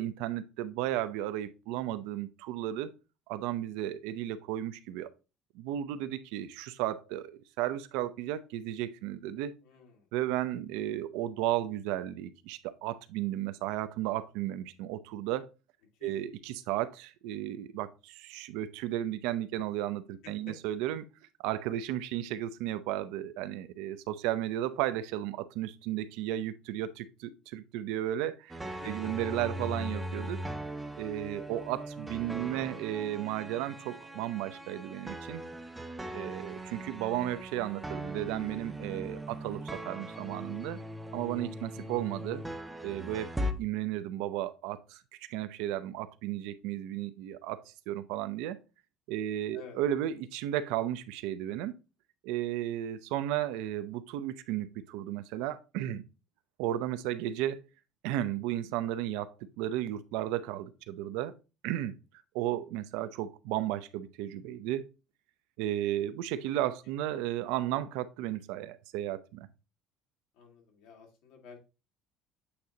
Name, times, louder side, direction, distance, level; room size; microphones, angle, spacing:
voice 1, 0.0-2.9 3.3-5.1 5.5-9.5 10.1-15.5 16.0-21.1 21.4-28.6 28.8-30.4 31.0-35.4 36.1-40.8 41.1-42.4 42.8-43.3 43.6-45.0 45.3-48.6 49.1-51.7 52.2-56.0 56.6-57.6 58.0-61.4 61.6-61.9 62.3-64.9 65.6-69.5, right 13 dB, 85° right, 0.6 m, -34 dB
voice 2, 9.6-10.1 15.9-16.2 20.2-20.6 28.8-29.1 41.3-41.6 49.5-49.8 56.9-57.0 66.6-66.7 70.3-71.6, left 5 dB, 70° left, 2.1 m, -51 dB
sound 1, 28.5-43.5, right 1 dB, 10° right, 0.7 m, -39 dB
8.5 x 2.9 x 3.9 m
cardioid pair, 125°, 0 cm